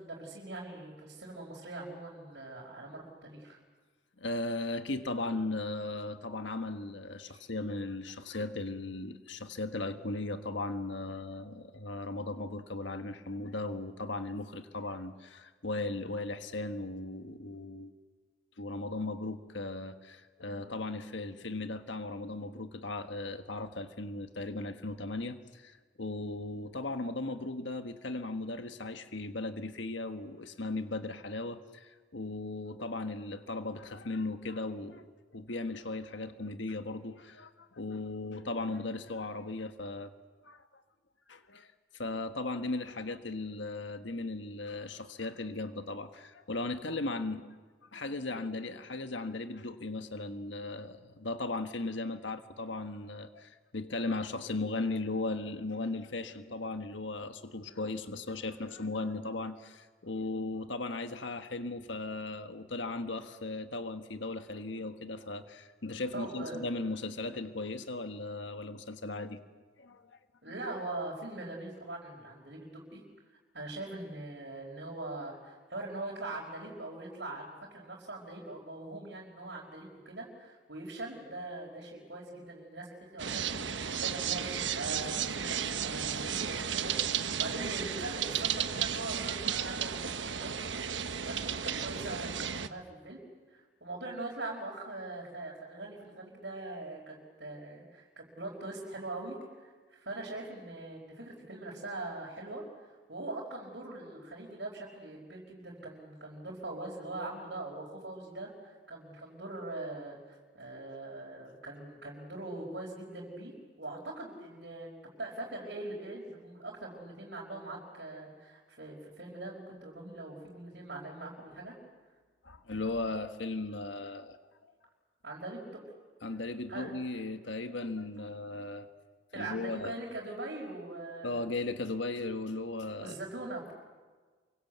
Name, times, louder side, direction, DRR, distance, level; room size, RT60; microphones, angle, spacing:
voice 1, 0.0-3.6 7.2-7.4 66.1-66.7 70.4-73.0 73.5-91.0 91.3-93.2 93.5-114.9 115.2-121.7 125.2-125.8 126.7-126.9 129.3-131.4 133.0-133.7, right 2 dB, 70° right, -4 dB, 5.0 m, -42 dB
voice 2, 4.2-17.9 18.6-40.1 40.4-40.7 41.3-47.5 47.8-69.4 69.8-70.2 122.4-124.7 126.2-128.9 129.3-129.9 131.2-133.1, left 2 dB, 85° left, 8 dB, 1.5 m, -37 dB
sound 1, 83.2-92.7, right 8 dB, 85° right, 1.2 m, -34 dB
28.5 x 24.5 x 8.1 m, 1.4 s
head